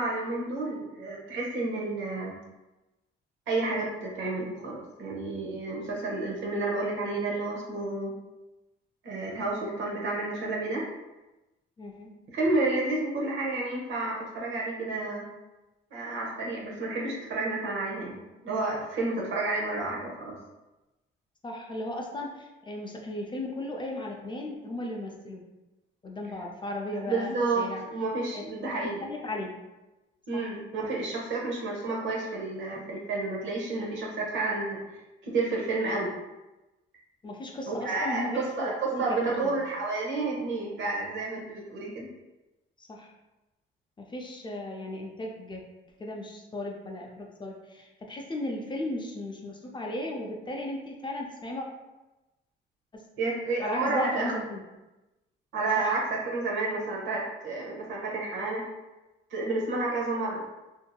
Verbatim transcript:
اليومين دول آه، تحس ان ال- اي حاجه بتتعمل وخلاص. يعني مسلسل الفيلم اللي انا بقولك عليه ده اللي هو اسمه آه، الهوى سلطان بتاع منة شلبي ده، مم. فيلم لذيذ وكل حاجه، يعني ينفع تتفرج عليه كده آه، على السريع، بس ما تحبش تتفرج مثلا عليه تاني، اللي هو فيلم تتفرج عليه مره واحده وخلاص. صح، اللي هو اصلا المس... الفيلم كله قايم على اتنين هما اللي بيمثلوا قدام بعض في عربية بقى في بالظبط، الشارع. ومفيش ده مش حقيقي. مختلف عليه. صح. امم وفي الشخصيات مش مرسومه كويس في ال- في الفيلم، ما تلاقيش ان في شخصيات فعلا كتير في الفيلم قوي. ومفيش هو قصة اصلا، هما القصه بيحكوا قصة القصه كرتون. بتدور حوالين اتنين فعلا زي ما انت بتقولي كده. صح. مفيش آه، يعني انتاج كده مش صارف ولا اخراج صارف. فتحس ان الفيلم مش مش مصروف عليه، وبالتالي ان انت فعلا تسمعيه. بس هي- على عكس مره بقى افلام واحده. زمان. على صح. عكس افلام زمان مثلا بتاعت مثلا فاتن حمامه، ت- بنسمعها كذا مره.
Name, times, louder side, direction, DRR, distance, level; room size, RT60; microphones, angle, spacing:
voice 1, 0.0-2.3 3.5-8.1 9.0-10.8 12.3-15.3 15.9-18.2 18.4-20.4 27.1-29.0 30.3-34.8 35.2-36.1 37.7-42.1 53.2-54.3 55.5-58.6 59.3-60.4, right 3 dB, 75° right, -2 dB, 0.8 m, -30 dB
voice 2, 11.8-12.1 21.4-25.4 26.0-27.8 28.3-28.7 29.0-29.6 30.3-30.5 37.2-39.6 42.8-43.1 44.0-45.6 46.0-51.7 52.9-53.0 53.6-54.6 55.8-56.0, left 1 dB, 25° left, 0 dB, 0.5 m, -36 dB
2.7 x 2.7 x 2.2 m, 1.0 s
cardioid pair, 90°, 20 cm